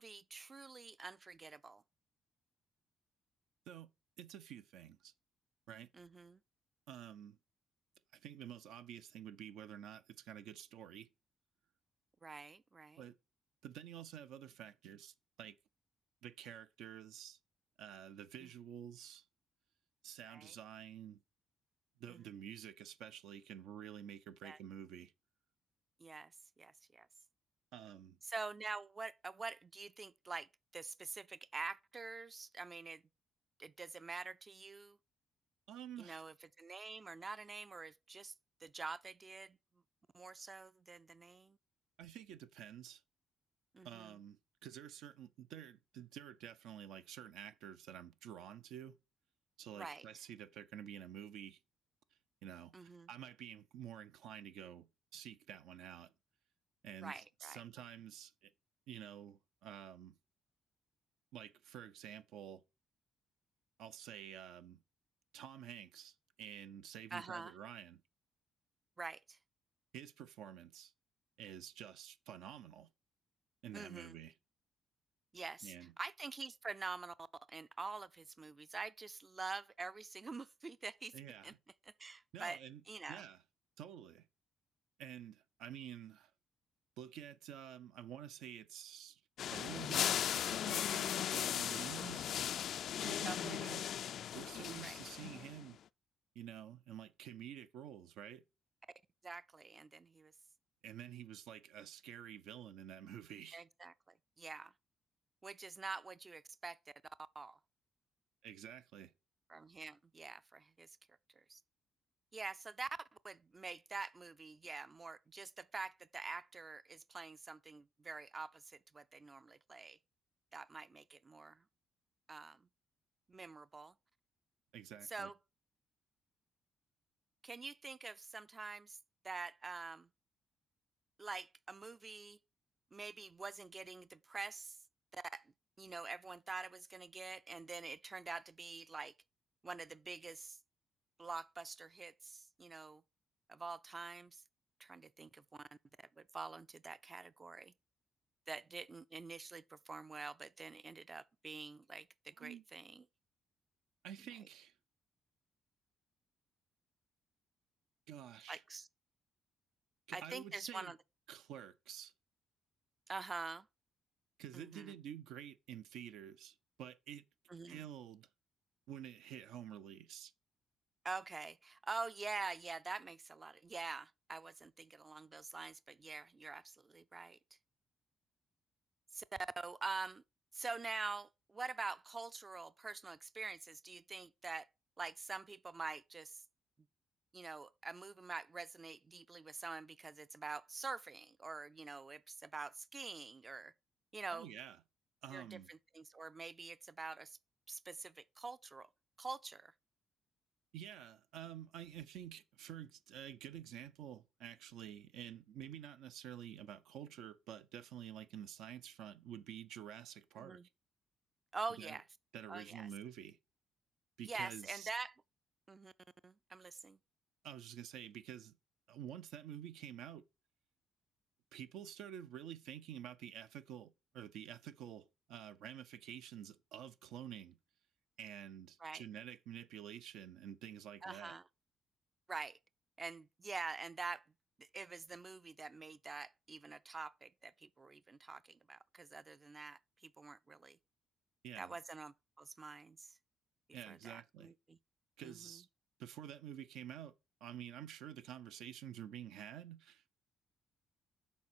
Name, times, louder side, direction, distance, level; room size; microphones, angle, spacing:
voice 1, 0.0-1.8 5.9-6.4 12.2-13.0 18.4-18.5 20.3-20.5 22.1-22.2 24.4-24.6 26.0-26.3 26.6-27.1 28.2-33.0 33.6-35.0 36.0-38.3 38.6-39.6 40.1-41.6 43.7-44.2 49.8-50.0 52.7-53.1 57.0-57.6 67.1-67.5 69.0-69.4 73.7-74.2 75.3-81.5 81.8-82.6 82.9-83.2 93.2-93.7 94.8-95.0 99.2-100.3 103.5-103.9 104.4-104.7 105.4-106.8 107.4-107.6 109.5-110.9 111.4-111.6 112.3-112.9 113.2-120.0 120.5-121.6 122.3-122.6 123.3-123.9 125.1-125.3 127.4-129.0 129.2-130.1 131.2-132.4 132.9-134.8 135.1-135.5 135.8-139.1 139.6-140.6 141.2-143.0 143.5-144.4 144.8-145.7 146.2-147.7 148.5-153.0 158.5-158.9 160.1-161.0 163.1-163.7 164.5-164.9 167.5-167.8 171.0-177.4 179.1-180.2 180.5-184.7 185.0-186.4 187.3-193.7 194.1-194.5 195.3-197.4 197.7-198.9 199.2-199.7 210.4-210.7 211.5-212.0 212.5-212.9 214.3-215.2 215.7-215.9 216.2-217.0 228.8-229.0 231.0-231.4 232.3-232.6 233.0-234.3 234.6-240.8 241.6-243.2 243.9-244.8 245.2-245.6, right 4 dB, 30° right, 0.3 m, -46 dB
voice 2, 4.2-5.1 5.7-5.9 6.9-7.4 8.1-11.1 13.0-13.2 13.6-15.6 16.2-17.4 17.8-19.2 20.0-21.2 22.0-25.1 27.7-28.2 35.7-36.2 42.0-43.0 43.8-49.0 49.6-51.6 52.4-56.1 56.8-58.5 58.9-60.2 61.3-62.6 63.8-64.8 65.3-68.0 69.9-70.9 71.4-72.9 73.6-74.4 75.6-75.9 81.1-81.6 82.3-82.8 83.1-83.4 83.8-84.2 85.0-86.3 87.0-89.2 89.5-92.3 93.0-93.8 94.3-95.8 96.4-98.4 100.8-103.6 108.4-109.1 124.7-125.3 152.4-152.6 154.0-154.7 158.1-158.6 160.1-160.9 161.3-162.1 164.4-167.2 167.7-168.3 168.9-170.3 194.3-194.8 195.2-195.7 200.7-210.6 211.8-212.0 212.3-213.4 214.2-214.9 217.4-218.6 218.9-220.2 221.5-227.6 228.2-231.4 241.4-241.8 243.7-244.5 245.2-245.7 246.0-247.1 247.4-250.1, right 10 dB, 90° right, 0.5 m, -50 dB
sound 1, 89.4-95.6, left 10 dB, 70° left, 0.3 m, -38 dB
7.1 x 4.3 x 6.0 m
cardioid pair, 90°, 0 cm